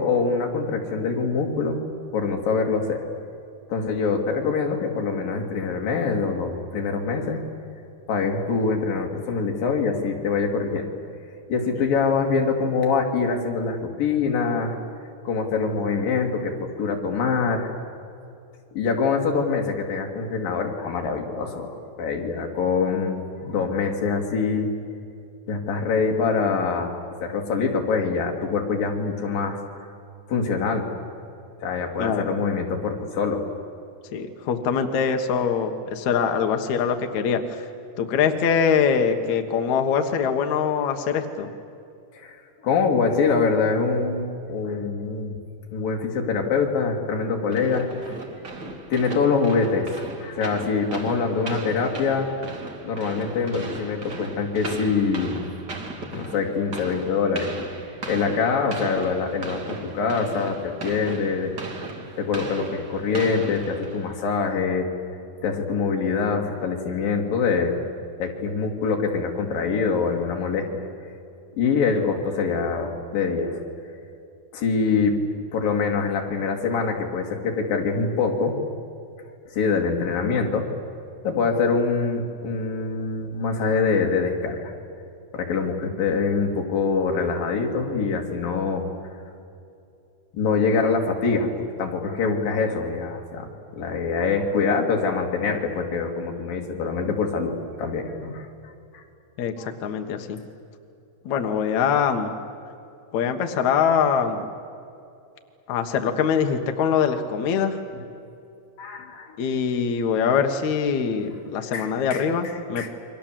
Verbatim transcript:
o una contracción de algún músculo por no saberlo hacer. Entonces yo te recomiendo que por lo menos el primer mes, los dos primeros meses, pagues tu entrenador personalizado y así te vaya corrigiendo. Y así tú ya vas viendo cómo vas a ir haciendo las rutinas, cómo hacer los movimientos, qué postura tomar. Y ya con esos dos meses que tengas tu entrenador, está maravilloso. ¿Ves? Ya con dos meses así, ya estás ready para hacerlo solito, pues, y ya tu cuerpo ya es mucho más funcional. O sea, ya puedes claro. hacer los movimientos por ti solo. Sí, justamente eso, eso era algo así, era lo que quería. ¿Tú crees que, que con Oswald sería bueno hacer esto? Con Oswald, sí, la verdad, es un, un, un buen fisioterapeuta, tremendo colega. Tiene todos los juguetes. O sea, si estamos hablando de una terapia, normalmente en procedimiento cuestan que si, no sé, quince, veinte dólares. Él acá, o sea, él va a tu casa, te atiende, te coloca lo que es corriente, te hace tu masaje, te hace tu movilidad, fortalecimiento de X músculo que tengas contraído o alguna molestia. Y el costo sería de diez. Si por lo menos en la primera semana, que puede ser que te cargues un poco, sí, del entrenamiento, te puede hacer un, un masaje de, de descarga para que los músculos estén un poco relajaditos y así no, no llegar a la fatiga. Tampoco es que buscas eso, ya, o sea, la idea es cuidarte, o sea, mantenerte, porque como tú me dices, solamente por salud también. Exactamente así. Bueno, voy a, voy a empezar a, a hacer lo que me dijiste con lo de las comidas. Y voy a ver si la semana de arriba me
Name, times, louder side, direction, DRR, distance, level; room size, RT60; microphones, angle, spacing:
voice 1, 0.0-1.8 2.1-3.0 3.7-7.4 8.1-10.9 11.5-14.8 15.3-17.7 18.7-24.7 25.5-29.6 30.3-30.9 31.6-33.4 42.1-42.4 42.6-45.4 45.7-48.2 48.9-52.3 52.8-55.4 56.1-57.5 58.1-61.5 62.2-64.9 65.4-67.8 68.2-70.8 71.6-73.6 74.5-75.2 75.5-78.6 79.5-80.7 81.2-84.7 85.3-88.8 90.3-91.5 91.8-93.5 93.8-98.5 98.9-99.0 99.6-99.7 108.8-109.4 111.7-112.3 112.8-112.9, left 5 dB, 90° left, 2 dB, 4.2 m, -24 dB
voice 2, 32.0-32.4 34.1-37.6 38.0-41.5 99.4-100.4 101.3-102.3 103.1-104.5 105.7-107.8 109.4-112.9, left 7 dB, 65° left, 5 dB, 2.5 m, -23 dB
sound 1, 47.5-64.3, right 2 dB, 35° right, 2.4 m, -37 dB
29.0 x 24.5 x 7.6 m, 2.6 s
omnidirectional pair, 3.9 m